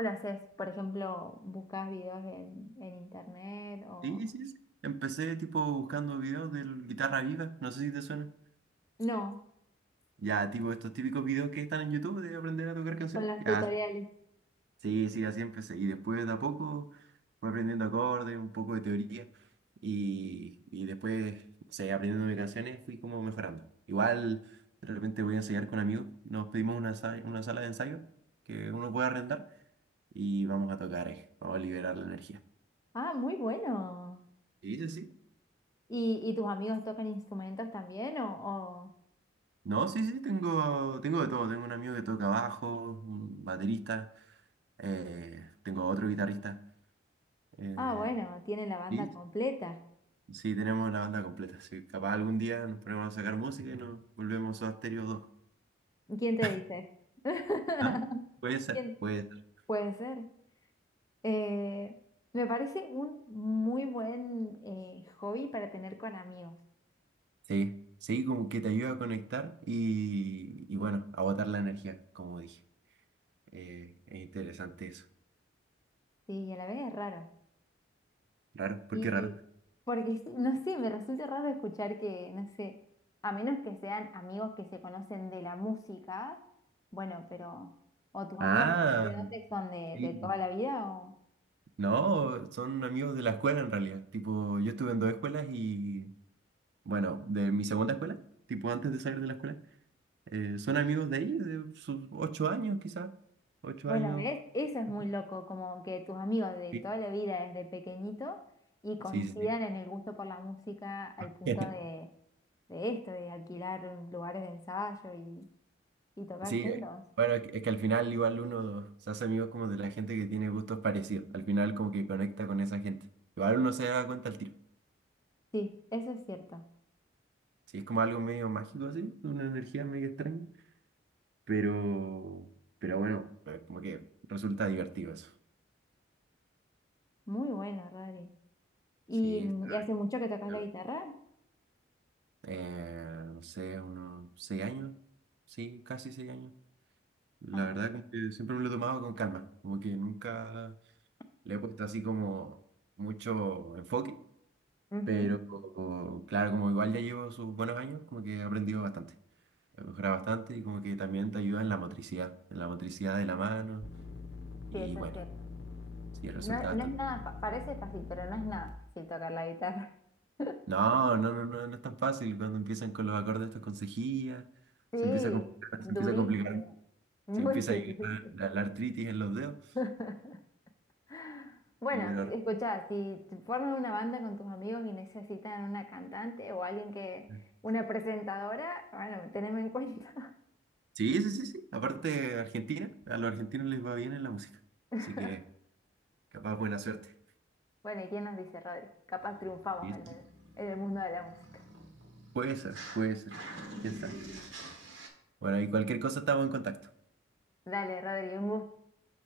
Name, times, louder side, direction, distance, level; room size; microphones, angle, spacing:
voice 1, 0.0-4.2 9.0-9.4 13.1-14.1 32.9-34.2 35.9-38.9 47.8-49.8 56.1-56.8 57.2-58.2 58.7-58.9 59.7-60.2 61.2-61.9 62.3-66.5 76.3-77.3 78.9-79.3 79.9-82.7 83.2-86.4 86.9-87.7 88.1-88.7 89.0-91.1 103.9-108.4 108.8-112.1 112.7-115.5 116.2-117.0 125.5-126.6 137.3-138.3 139.1-141.1 147.5-147.8 154.9-155.3 164.7-165.3 166.4-169.9 170.4-170.6 174.9-175.5 175.8-176.7 177.3-178.3 179.7-180.4 181.1-187.2 187.6-190.3 194.9-195.3 197.8-200.2 200.6-201.6 207.7-208.6, left 1 dB, 20° left, 0.4 m, -36 dB
voice 2, 4.0-4.5 4.8-8.3 10.2-13.7 14.8-16.9 17.4-19.3 19.8-21.4 21.7-23.6 23.9-24.4 24.8-28.1 28.5-29.4 30.2-32.4 34.6-35.1 39.7-44.1 44.8-46.6 47.6-48.1 48.9-49.1 50.3-55.2 56.4-56.5 57.8-58.0 58.4-59.2 67.5-67.7 68.0-72.6 73.5-75.0 78.5-79.3 88.4-89.3 90.0-90.3 91.8-96.1 96.9-98.2 98.5-99.6 100.3-103.1 103.6-104.3 109.1-109.3 111.2-111.7 116.5-116.8 117.2-123.0 123.4-124.5 127.7-130.5 131.5-132.5 132.8-134.0 134.3-135.3 139.2-139.8 140.5-140.6 142.4-145.0 145.6-146.5 147.4-150.7 151.5-152.6 153.0-154.2 155.1-159.1 159.8-163.9 164.8-165.2 166.2-166.8 170.7-174.5 175.0-175.4 175.9-176.6 177.4-179.6 181.9-182.3 187.3-187.4 191.0-194.5 195.1-195.4 196.3-197.1 199.8-199.9 202.3-203.4 203.8-204.1 205.4-206.8, right 5 dB, 60° right, 0.3 m, -34 dB
sound 1, 163.8-168.7, left 4 dB, 65° left, 0.7 m, -44 dB
sound 2, 199.2-203.0 203.3-205.1, right 1 dB, 85° right, 1.2 m, -47 dB
6.4 x 4.1 x 4.7 m
head